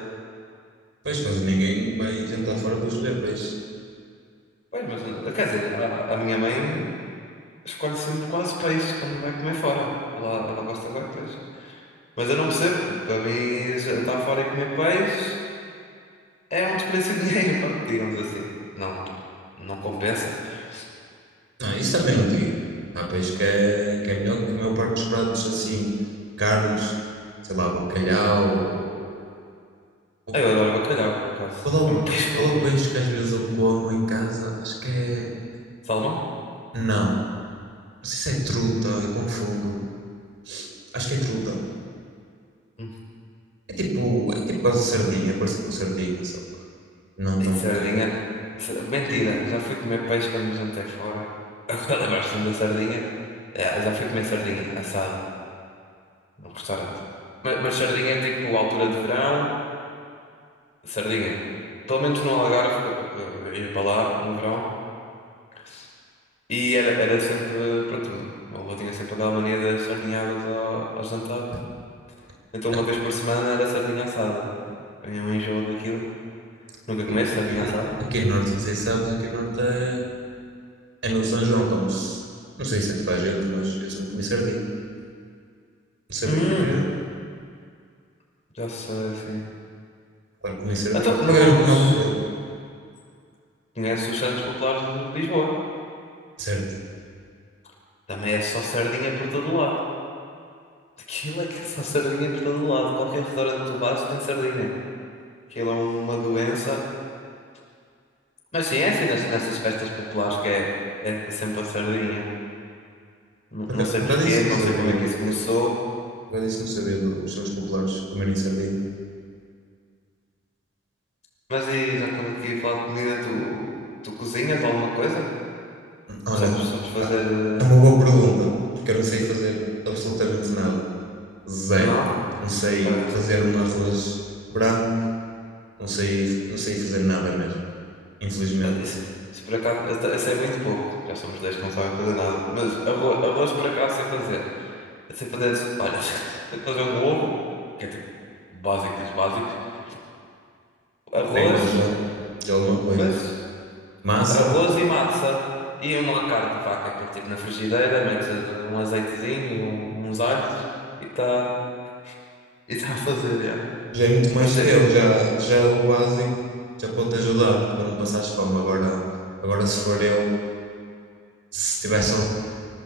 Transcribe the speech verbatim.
Pois, mas ninguém vai jantar fora para escolher peixe. Pois, mas, quer dizer, a, a minha mãe escolhe sempre quase peixe quando vai comer fora. Ela, ela gosta de comer peixe. Mas eu não percebo, para mim, jantar fora e comer peixe é um desperdício de dinheiro, pá, digamos assim. Não, não compensa. Não, isso também não digo. Há peixe que é, que é melhor que a maior parte dos pratos assim, caros, sei lá, bacalhau. Eu adoro bacalhau, por acaso. Qual é o peixe, qual é o peixe que às vezes eu como em casa? Acho que é. Salmão? Não. Não sei se é truta, eu confundo. Acho que é truta. Hum. É tipo. É tipo quase sardinha, parece com sardinha, só. Não, não. Sardinha. Mentira, já fui comer peixe quando jantei fora. Agora gosto da sardinha. É, já fui comer sardinha assada no restaurante. Mas, mas sardinha é tipo altura de verão. Sardinha. Pelo menos no Algarve, eu ia para lá no verão. E era, era sempre para tudo. A avó tinha sempre a dar mania das sardinhadas ao, ao jantar. Então uma vez por semana era sardinha assada. Tinha um enjoo daquilo. Nunca comeste sardinha assada? Aqui no Norte, não sei se sabes, aqui no Norte é. É no São João, como-se. Não sei se é toda a gente, mas eu sempre comi sardinha. Não sei hum. Já sei, sim. Quando comi sardinha. Então, não, não, não. Conheces os Santos Populares de Lisboa? Certo. Também é só sardinha por todo lado. Aquilo é que é só sardinha por todo lado. Qualquer restaurante do baixo tem sardinha. Aquilo é uma doença. Mas sim, é assim nessas festas populares que é, é sempre a sardinha. Não, não sei porquê, não sei como é que isso começou. Agora isso não sabia dos seus populares comerem sardinha. Mas e já como aqui a falar de comida, tu, tu cozinhas alguma coisa? Ah, sabes, sabes fazer. É uma boa pergunta, porque eu não sei fazer absolutamente nada. Zero. Não, não sei fazer um arroz branco, não sei, não sei fazer nada mesmo. Infelizmente. Isso, isso por acaso, eu sei muito pouco, já somos dez que não sabem fazer nada. Mas arroz, arroz por acaso sei fazer. Eu sei fazer, olha, sei fazer um ovo, que é tipo básico dos básicos. Arroz. De alguma coisa. Massa. Arroz e massa. E uma carne de vaca, que é tipo na frigideira, metes um azeitezinho, uns alhos e está e tá a fazer, já. Já é muito mais sério, já, já é o básico, já pode-te ajudar para não passares fome. Agora, agora se for eu, se tivesse um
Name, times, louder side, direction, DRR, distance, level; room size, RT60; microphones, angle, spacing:
voice 1, 1.0-3.5 21.6-22.5 22.9-25.9 26.4-26.9 27.5-29.2 30.3-30.4 31.6-35.3 36.7-37.1 38.0-39.8 40.5-40.7 40.9-41.6 43.7-46.4 47.2-47.9 77.1-77.2 77.5-77.7 78.1-80.0 81.0-82.2 82.6-84.6 86.1-86.9 90.4-92.2 96.4-96.6 113.7-115.4 116.3-118.8 126.1-126.6 127.0-127.1 127.6-128.5 128.9-130.8 131.5-132.0 132.4-134.2 134.5-134.9 135.8-137.5 138.2-138.9 151.3-151.9 152.4-153.1 154.0-154.5 163.9-166.3 166.8-169.0 169.4-170.3 171.5-172.2, right 1 dB, 85° right, 2 dB, 4.8 m, -22 dB
voice 2, 4.7-6.9 7.6-11.8 12.2-15.3 16.5-18.5 18.8-19.1 19.6-20.9 30.3-32.7 35.9-36.2 42.8-42.9 47.4-48.1 48.6-51.2 51.7-53.0 53.5-55.2 56.4-56.9 57.4-59.5 60.8-61.3 61.9-64.7 65.6-65.9 66.5-68.2 68.5-71.4 72.6-74.4 75.0-76.1 76.9-78.0 86.2-86.7 88.5-89.4 91.0-91.9 93.8-95.5 98.1-99.8 101.1-104.7 105.5-106.8 108.5-110.7 111.0-112.2 113.5-114.9 115.2-115.7 121.5-125.2 126.3-127.7 131.8-132.1 132.8-133.1 138.6-138.9 139.3-144.7 145.1-147.3 147.8-148.0 148.5-149.4 149.8-150.0 151.1-152.1 153.0-153.3 154.3-155.4 155.8-160.6 161.1-161.5 162.0-162.1 162.7-163.6 164.4-164.6, left 1 dB, 40° left, -1 dB, 5.8 m, -25 dB
26.5 x 17.5 x 8.5 m, 2.2 s
head